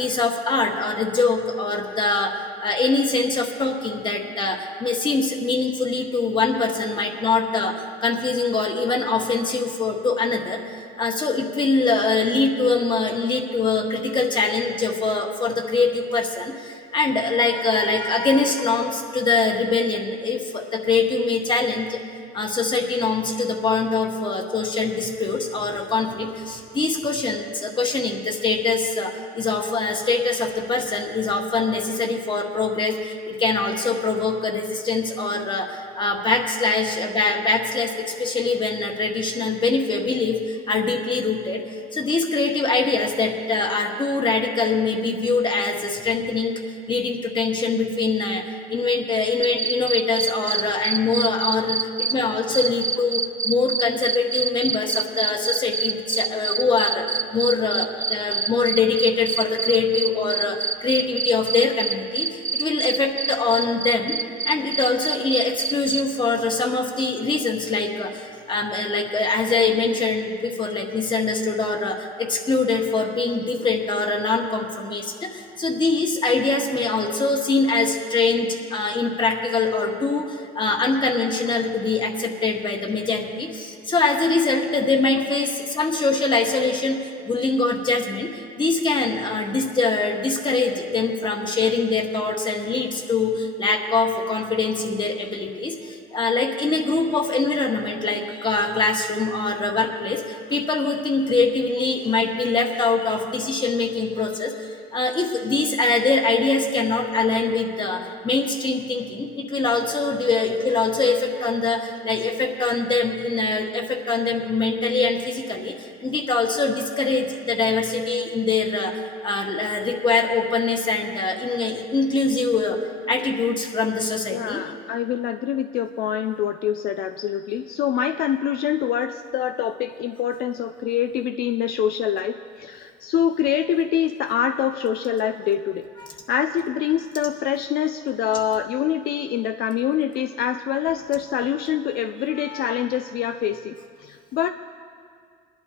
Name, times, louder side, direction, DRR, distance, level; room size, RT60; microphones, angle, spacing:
voice 1, 0.0-22.0 22.3-41.6 41.9-46.5 46.9-48.4 48.7-64.2 64.4-122.8 123.1-124.6, left 4 dB, 30° left, 3 dB, 1.6 m, -23 dB
sound 1, 49.4-52.1 52.5-66.0, right 4 dB, 20° right, 0.5 m, -24 dB
voice 2, 124.3-135.8 136.3-144.5, left 10 dB, 65° left, 9 dB, 0.4 m, -25 dB
22.0 x 11.5 x 2.9 m, 2.2 s
cardioid pair, 110°, 17 cm